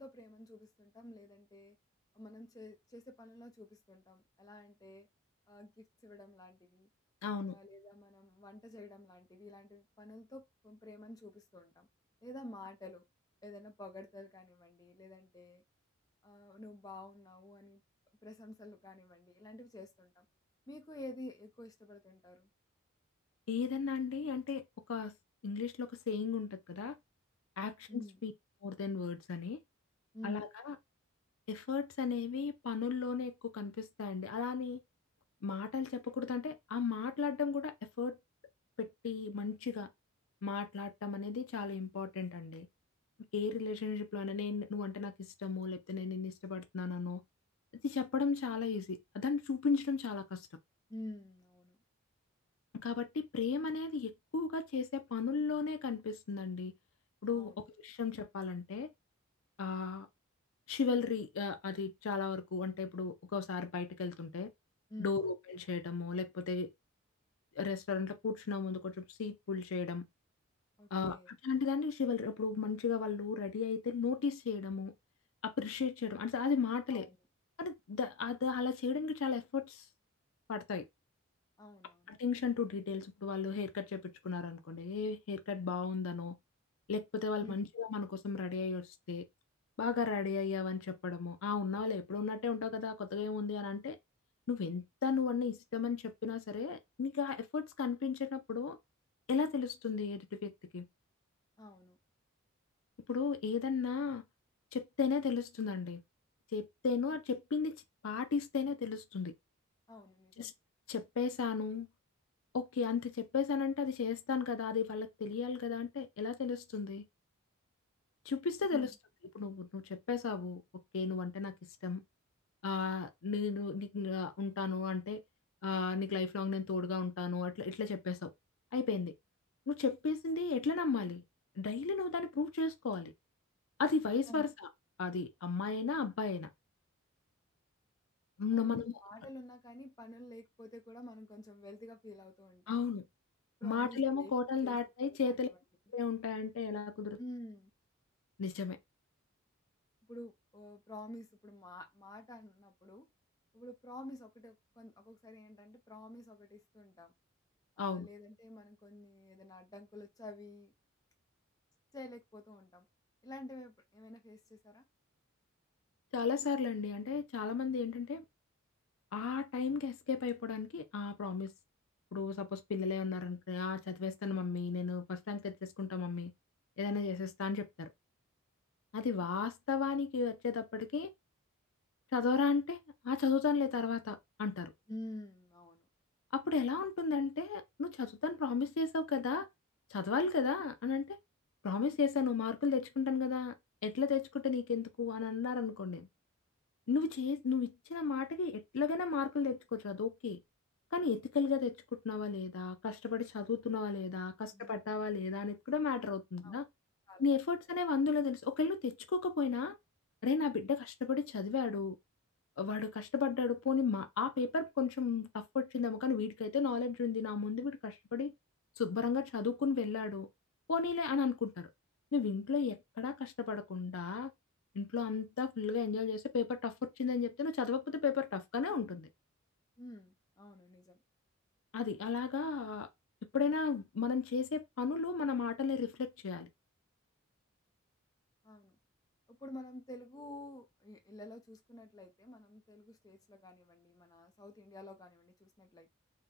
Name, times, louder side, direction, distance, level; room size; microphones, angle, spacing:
voice 1, 0.0-1.8 2.1-5.1 5.5-6.9 7.4-11.9 12.2-13.0 13.4-15.6 16.2-17.8 18.2-20.3 20.7-22.5 27.9-28.2 30.1-30.5 50.9-51.8 57.3-57.6 64.9-65.2 70.8-71.3 76.9-77.2 81.6-82.2 87.4-87.6 101.6-102.0 109.9-110.5 118.7-119.0 134.3-134.5 138.5-138.8 139.0-142.9 143.6-144.3 144.6-144.8 145.1-145.6 147.2-147.7 150.0-153.1 153.5-157.1 157.8-160.7 161.9-162.9 163.2-164.8 184.9-185.9 204.5-204.8 206.4-206.6 207.1-207.3 229.8-231.0 238.4-238.8 239.3-245.9, left 1 dB, 15° left, 0.6 m, -50 dB
voice 2, 7.2-7.6 23.5-24.6 24.9-25.1 25.4-27.0 27.6-28.3 28.6-29.6 30.2-30.7 31.5-34.8 35.4-38.2 38.8-39.9 40.4-42.7 43.3-47.2 47.8-50.4 52.7-56.7 57.2-57.5 57.8-58.9 59.6-60.1 60.7-64.5 65.0-66.7 67.6-70.0 70.9-71.1 71.4-74.9 75.4-77.1 77.6-79.8 80.5-80.9 82.1-86.4 86.9-89.2 89.8-94.0 94.5-98.8 99.3-100.9 103.1-104.2 104.7-106.0 106.5-109.3 110.4-110.5 110.9-111.9 112.5-117.0 118.3-118.9 119.3-120.6 120.9-121.5 121.8-122.0 122.6-125.2 125.6-128.3 128.7-129.1 129.7-131.2 131.6-133.1 133.8-134.7 135.0-136.5 138.4-138.9 142.7-143.0 143.6-145.5 145.9-147.2 148.4-148.8 157.8-158.1 166.1-168.2 169.1-171.5 172.1-176.3 176.8-177.9 178.9-181.1 182.1-182.8 183.0-184.7 186.3-189.5 189.9-191.2 191.6-193.5 193.8-196.1 196.9-200.4 200.9-206.6 207.2-209.8 210.2-212.0 212.6-218.3 218.8-220.3 220.7-221.7 222.1-224.3 224.7-229.1 231.7-232.9 233.3-236.5, left 5 dB, 70° left, 0.5 m, -35 dB
4.3 x 2.2 x 3.7 m
head